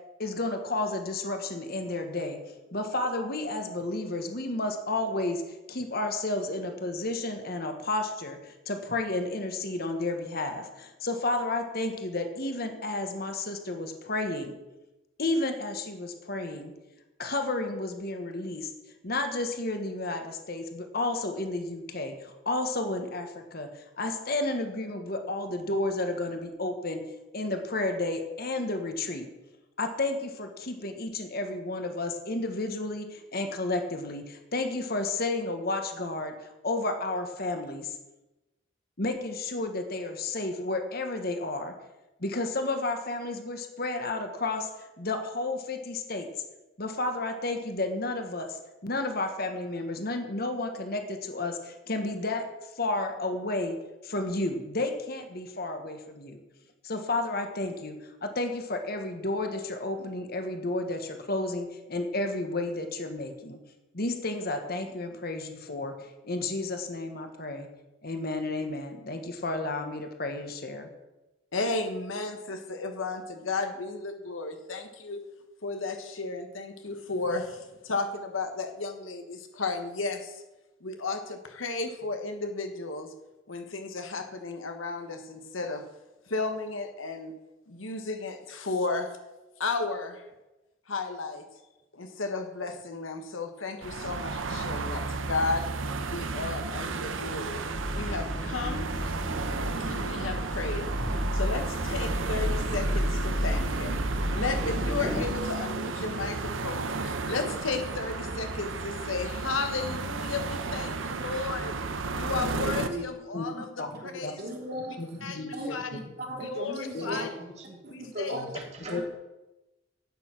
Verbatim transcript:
is going to cause a disruption in their day. But Father, we as believers, we must always keep ourselves in a position and a posture to pray and intercede on their behalf. So Father, I thank you that even as my sister was praying, even as she was praying, covering was being released, not just here in the United States, but also in the U K, also in Africa. I stand in agreement with all the doors that are going to be open in the prayer day and the retreat. I thank you for keeping each and every one of us individually and collectively. Thank you for setting a watch guard over our families, making sure that they are safe wherever they are. Because some of our families, we're spread out across the whole fifty states. But Father, I thank you that none of us, none of our family members, none, no one connected to us can be that far away from you. They can't be far away from you. So Father, I thank you. I thank you for every door that you're opening, every door that you're closing, and every way that you're making. These things I thank you and praise you for. In Jesus' name I pray. Amen and amen. Thank you for allowing me to pray and share. Amen, Sister Yvonne. To God be the glory. Thank you for that share, and thank you for talking about that young lady's car. And yes, we ought to pray for individuals when things are happening around us instead of filming it and using it for our highlight instead of blessing them. So thank you so much for sharing that. To God be the glory. We have come, we have prayed. So let's take thirty seconds to thank Him. Let, if you are able to unmute your microphone, let's take thirty seconds to say, hallelujah, we thank you, Lord. You are worthy of all of the praise. We magnify you, we glorify you. We say,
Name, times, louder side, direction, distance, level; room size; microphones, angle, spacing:
voice 1, 0.2-2.4 2.7-14.5 15.2-16.7 17.2-18.7 19.0-27.0 27.3-29.3 29.8-38.0 39.0-41.7 42.2-46.3 46.8-52.4 52.7-53.8 54.0-56.4 56.8-63.6 63.9-67.7 68.0-70.9 113.3-113.5 113.8-114.3 115.0-116.0 116.9-117.3 118.3-118.5 118.9-119.0, left 2 dB, 50° left, 1.5 m, -32 dB
voice 2, 71.5-75.2 75.6-80.4 80.8-83.1 83.5-85.8 86.3-87.3 87.7-89.1 89.6-90.2 90.9-91.4 91.9-95.7 96.1-97.6 97.9-98.9 99.8-104.0 104.3-111.8 112.1-113.8 114.1-114.4 115.2-115.9 116.4-117.3 117.9-118.4, left 3 dB, 85° left, 1.3 m, -33 dB
sound 1, 93.8-112.9, right 3 dB, 80° right, 1.0 m, -33 dB
Room tone habitación, 97.7-105.4, equal, 5° left, 1.0 m, -32 dB
voice 3, 112.3-113.0 113.5-113.6 114.0-114.1 114.4-115.2 115.5-117.3 117.8-118.5 118.9-119.0, right 1 dB, 50° right, 3.2 m, -37 dB
voice 4, 117.0-118.1 118.5-119.0, right 2 dB, 35° right, 2.3 m, -45 dB
12.0 x 9.0 x 6.1 m
head